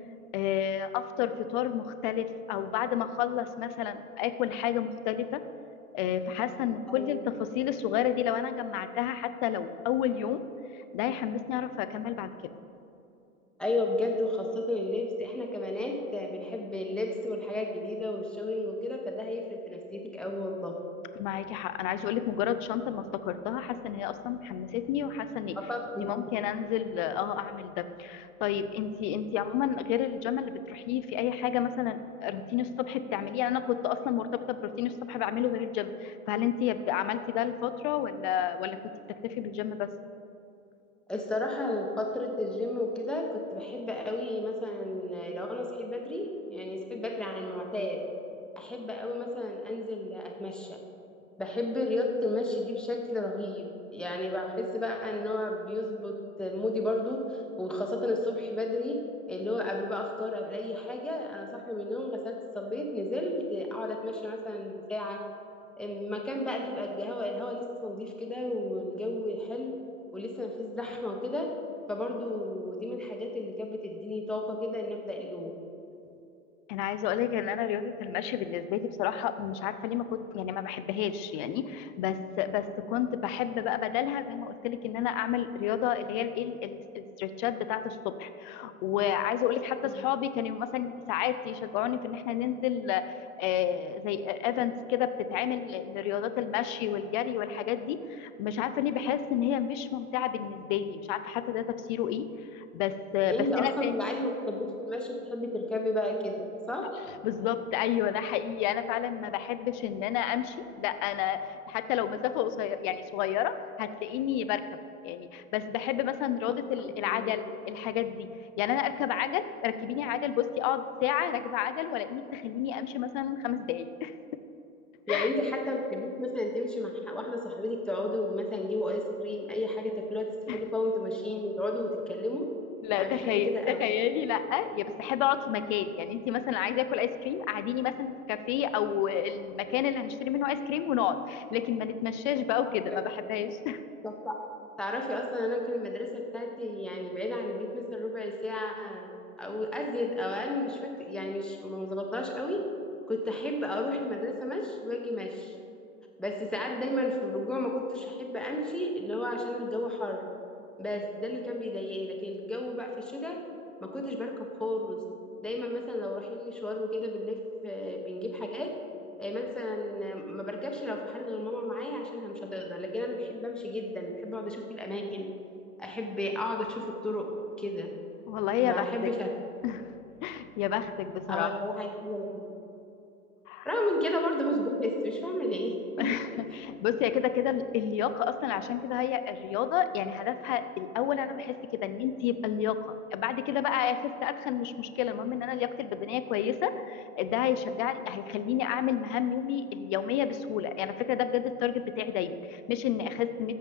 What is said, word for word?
آآ أفطر فطار مختلف أو بعد ما أخلّص مثلًا آكل حاجة مختلفة. آآ فحاسة إن كل آه. التفاصيل الصغيرة دي لو أنا جمّعتها حتى لو أول يوم، ده هيحمّسني أعرف أكمّل بعد كده. أيوه بجد، وخاصةً اللبس، إحنا كبنات بنحب اللبس والحاجة الجديدة والshopping وكده، فده هيفرق في نفسيتِك أوي والله. معاكِ حق، أنا عايزة أقول لِك مجرد شنطة أمّا افتكرتها حاسة إن هي أصلًا حمّستني وحاسة إني إني خططتِ. ممكن أنزل آه أعمل ده. طيب أنتِ أنتِ عمومًا غير الgym اللي بتروحيه في أي حاجة مثلًا روتين الصبح بتعمليه؟ يعني أنا كنت أصلًا مرتبطة بروتين الصبح باعمله غير الgym، فهل أنتِ ب عملتِ ده لفترة والّا والّا كنتِ بتكتفي بالgym بس؟ الصراحة لفترة الgym وكده كنت باحب أوي مثلًا لو أنا صحيت بدري، يعني صحيت بدري عن المعتاد، أحب أوي مثلًا أنزل أتمشى. باحب رياضة المشي دي بشكل رهيب، يعني باحس بقى إن هو بيضبط مودي برضه، وخاصةً الصبح بدري اللي هو قبل بقى فطار قبل أي حاجة، أنا صاحية من النوم غسلت صليت نزلت أقعد أتمشى مثلًا ساعة. المكان بقى بيبقى الهوا الهوا لسه نضيف كده والجو حلو ولسه ما فيش زحمة وكده، فبرضه دي من الحاجات اللي كانت بتديني طاقة كده إني أبدأ اليوم. انا عايزه اقول لك ان انا رياضه المشي بالنسبه لي بصراحه مش عارفه ليه ما كنت يعني ما بحبهاش يعني. بس بس كنت بحب بقى بدلها زي ما قلت لك ان انا اعمل رياضه اللي هي الايه ال- الاسترتشات بتاعه الصبح. وعايزه اقول لك حتى اصحابي كانوا مثلا ساعات يشجعوني في ان احنا ننزل آه، زي ايفنتس كده بتتعمل لرياضات المشي والجري والحاجات دي. مش عارفه ليه بحس ان هي مش ممتعه بالنسبه لي، مش عارفه حتى ده تفسيره ايه. بس بس أنتِ انا أصلًا في العادي ما بتحبيش تمشي بتحبي تركبي بقى كده، صح؟ بالظبط ايوه ده حقيقي، انا فعلا ما بحبش ان انا امشي، لا انا حتى لو مسافه قصيره يعني صغيره هتلاقيني بركب يعني. بس بحب مثلا رياضه ال- العجل الحاجات دي. يعني انا اركب عجل، ركبيني عجل بصي اقعد ساعه راكبه عجل ولاقيني تخليني امشي مثلا خمس دقائق. يعني أنتِ حتى ما بتحبيش مثلًا تمشي مع ح واحدة صاحبتِك تقعدوا مثلًا تجيبوا آيس كريم، أي حاجة تاكلوها تستفادوا فيها وأنتم ماشيين وتقعدوا وتتكلموا؟ لا يعني حاجة تخيل كده أوي. تخيلي لا. يا بس احب اقعد في مكان، يعني انت مثلا عايزه اكل ايس كريم قعديني مثلا في كافيه او المكان اللي هنشتري منه ايس كريم ونقعد، لكن ما نتمشاش بقى وكده ما بحبهاش. طب تع تعرفي أصلًا أنا كان المدرسة بتاعتي يعني بعيدة عن البيت مثلًا ربع ساعة أو أزيد أو أقل، مش فاكرة يعني مش ما ضبطتهاش أوي، كنت أحب أروح المدرسة مشي وآجي مشي، بس ساعات دايمًا في الرجوع ما كنتش أحب أمشي اللي هو عشان الجو حر، بس ده اللي كان بيضايقني، لكن الجو بقى في الشتا ما كنتش باركب خالص، دايمًا مثلًا لو رايحين مشوار وكده بنلف بنجيب حاجات، آآ مثلًا ما باركبش لو في حالة غير ماما معايا عشانها مش هتقدر، لكن أنا باحب أمشي جدًا، باحب أقعد أشوف الأماكن، أحب أقعد أشوف الطرق كده، والله يا ما بختك. أحبش أ يا بختك آه بصراحة. الصراحة هي حاجة لذيذة، رغم من كده برضه مش باحس مش فاهمة ليه. بصي هي كده كده اللياقة أصلا، عشان كده هي الرياضة يعني هدفها الأول أنا بحس كده إن أنت يبقى اللياقة، بعد كده بقى أخس أتخن مش مشكلة، المهم إن أنا لياقتي البدنية كويسة. ده هيشجعني هيخليني أعمل مهام يومي اليومية بسهولة، يعني على فكرة ده بجد التارجت بتاعي دايما، مش إن أخس مية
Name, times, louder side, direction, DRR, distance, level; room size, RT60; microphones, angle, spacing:
voice 1, 0.3-5.4 5.9-10.4 10.7-12.3 21.2-25.6 26.0-39.9 76.7-93.1 93.4-102.3 102.5-103.9 107.2-114.6 115.0-118.3 118.6-124.1 125.1-125.3 130.5-130.6 132.8-133.5 133.8-143.8 178.3-178.9 179.6-179.9 180.2-181.5 183.5-183.7 186.0-203.5, left 10 dB, 35° left, 11 dB, 0.4 m, -30 dB
voice 2, 13.6-20.7 25.7-26.1 41.1-48.0 48.6-50.8 51.4-53.7 53.9-57.2 57.6-59.0 59.3-65.2 65.8-69.7 70.1-71.5 71.9-75.5 89.8-90.0 103.3-106.9 116.5-116.6 117.0-117.4 125.1-132.5 133.0-133.8 142.6-143.1 144.0-144.3 144.8-152.6 153.1-155.6 156.2-160.3 160.8-163.4 163.8-165.0 165.4-168.7 169.2-175.3 175.8-177.2 177.6-177.9 178.6-179.3 181.3-182.3 183.6-186.2, left 1 dB, ahead, 0 dB, 1.0 m, -33 dB
14.0 x 7.2 x 3.5 m, 2.6 s
hypercardioid pair, 105°, 43 cm